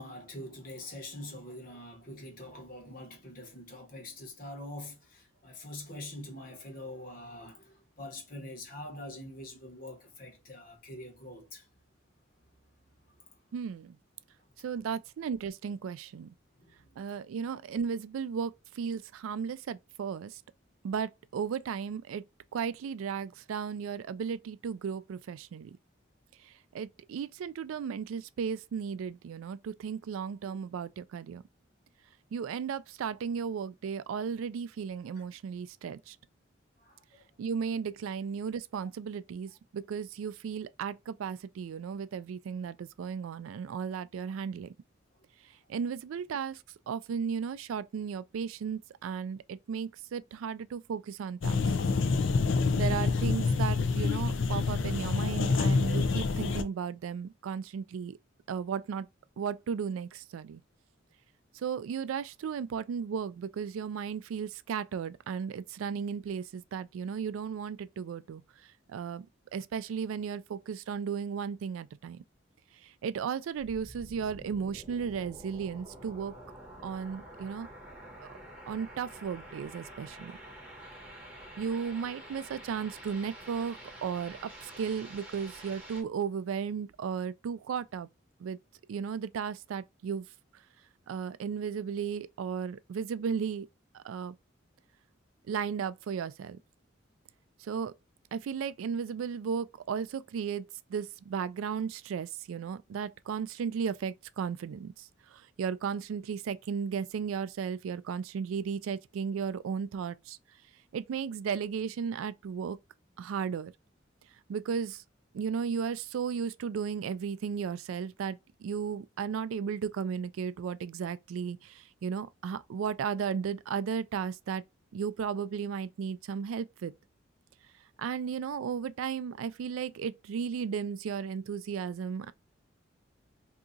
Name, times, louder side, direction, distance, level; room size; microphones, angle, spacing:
voice 1, 0.0-11.7 16.6-17.0 30.5-30.6 35.1-35.2 36.8-37.3, left 1 dB, 45° left, 1.2 m, -44 dB
voice 2, 13.5-14.0 14.6-16.3 17.0-20.4 20.8-22.2 22.5-25.8 26.7-31.4 32.3-36.2 37.4-44.7 45.7-46.6 46.9-51.6 52.8-58.2 58.5-59.1 59.4-60.6 61.6-68.4 68.9-69.3 69.5-72.2 73.0-76.3 76.8-77.7 78.2-78.3 78.7-80.4 81.6-88.1 88.4-88.6 88.9-90.2 91.1-93.7 93.9-94.4 95.5-96.6 97.6-97.9 98.3-110.4 110.9-112.8 113.2-113.7 114.5-115.0 115.3-124.6 124.9-126.9 128.0-132.3, right 6 dB, 90° right, 0.3 m, -35 dB
sound 1, 51.4-56.6, left 4 dB, 70° left, 0.4 m, -27 dB
sound 2, 73.6-86.0, right 1 dB, 10° right, 1.0 m, -48 dB
2.8 x 2.4 x 3.7 m
head